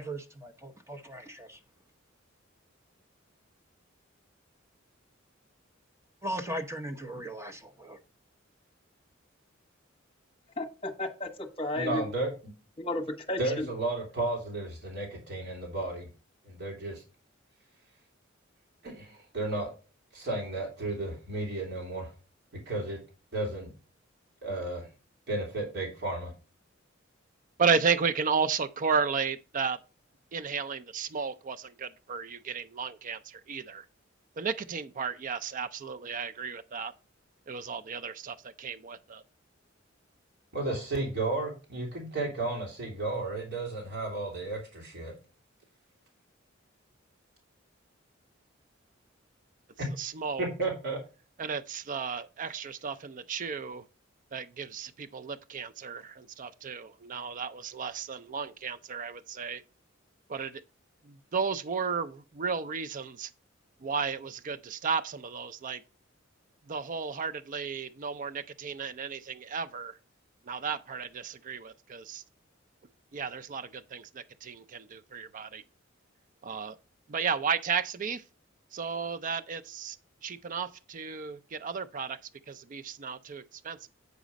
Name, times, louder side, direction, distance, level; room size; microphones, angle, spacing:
voice 1, 0.0-1.6 6.2-8.0, right 1 dB, 15° right, 0.8 m, -38 dB
voice 2, 10.6-12.1 12.8-13.7, left 1 dB, 30° left, 1.2 m, -33 dB
voice 3, 11.7-12.3 13.4-16.1 16.4-17.0 18.8-19.7 20.1-22.1 22.7-23.0 23.3-23.7 24.4-24.9 25.3-26.3 40.5-45.1 50.4-51.0, right 2 dB, 60° right, 2.7 m, -33 dB
voice 4, 27.6-29.8 30.3-33.9 34.4-36.9 37.5-39.2 50.0-50.5 51.4-53.8 54.3-59.6 60.3-60.6 61.0-63.3 63.8-65.8 66.7-70.0 70.5-72.2 73.1-75.6 76.4-76.8 77.1-78.2 78.7-80.0 80.2-82.2 82.5-83.9, right 5 dB, 40° right, 0.4 m, -33 dB
8.2 x 4.9 x 5.1 m
head